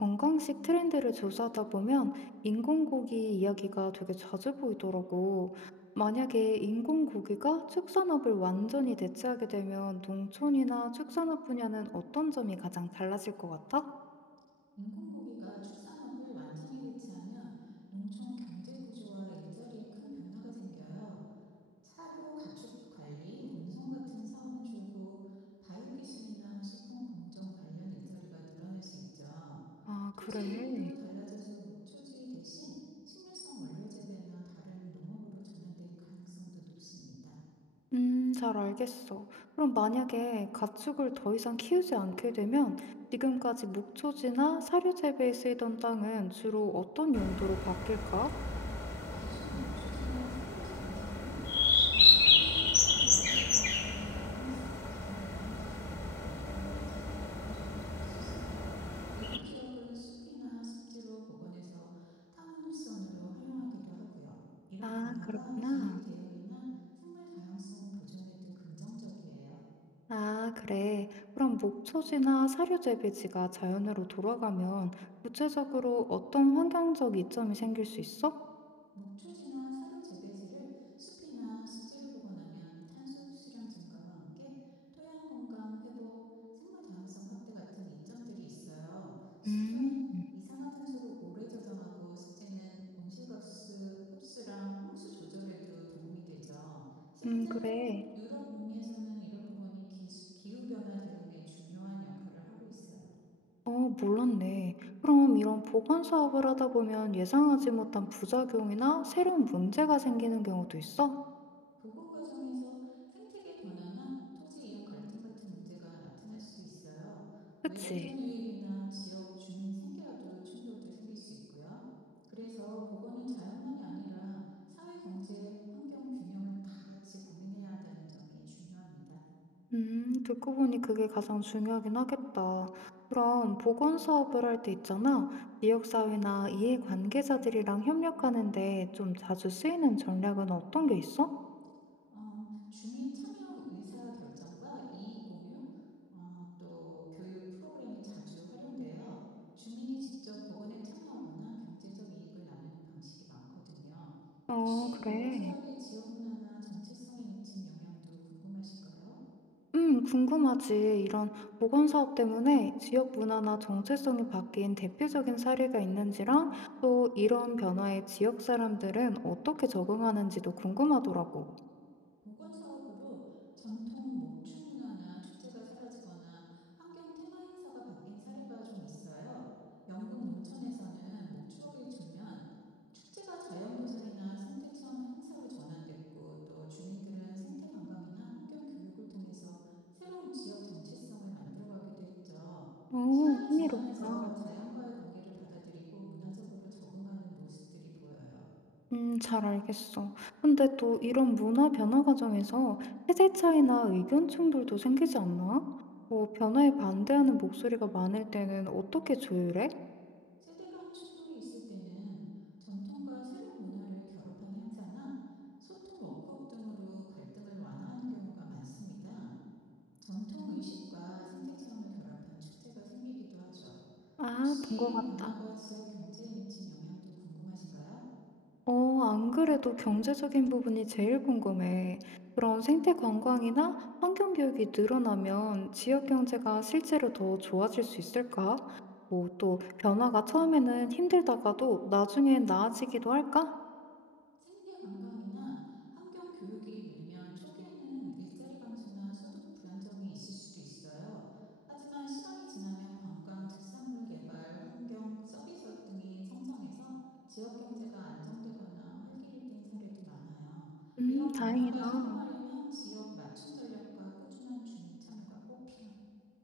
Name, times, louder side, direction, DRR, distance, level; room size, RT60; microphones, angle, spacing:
voice 1, 0.0-3.9 4.2-5.7 6.0-13.8 29.9-30.9 37.9-42.9 43.2-48.3 64.8-66.0 70.1-71.1 71.4-74.9 75.3-78.3 89.4-90.2 97.2-98.0 103.7-104.7 105.0-111.2 117.9-118.1 129.7-141.3 154.5-155.5 159.7-171.4 192.9-193.7 194.0-194.3 198.9-202.9 203.2-205.6 206.1-209.7 224.2-225.4 228.7-233.7 234.0-238.8 239.1-243.5 261.0-262.2, left 2 dB, 30° left, 12 dB, 0.6 m, -30 dB
voice 2, 14.8-21.2 21.8-25.2 25.6-29.6 30.1-32.8 33.1-37.4 49.1-51.4 51.8-64.4 64.7-66.7 67.0-69.6 78.9-86.3 86.5-89.1 89.4-90.0 90.3-96.8 97.1-97.9 98.1-103.2 111.8-121.8 122.3-124.4 124.7-129.2 142.1-145.7 146.1-149.2 149.6-154.1 154.5-159.2 172.2-179.5 179.9-182.4 182.9-189.6 189.9-192.7 193.1-198.5 210.4-212.2 212.6-215.2 215.6-219.3 220.0-223.8 224.4-228.0 244.4-251.4 251.7-256.9 257.3-265.9, equal, 85° right, -3 dB, 4.9 m, -45 dB
sound 1, 47.1-59.4, left 5 dB, 15° left, 1.7 m, -31 dB
29.5 x 21.0 x 9.2 m, 2.3 s
head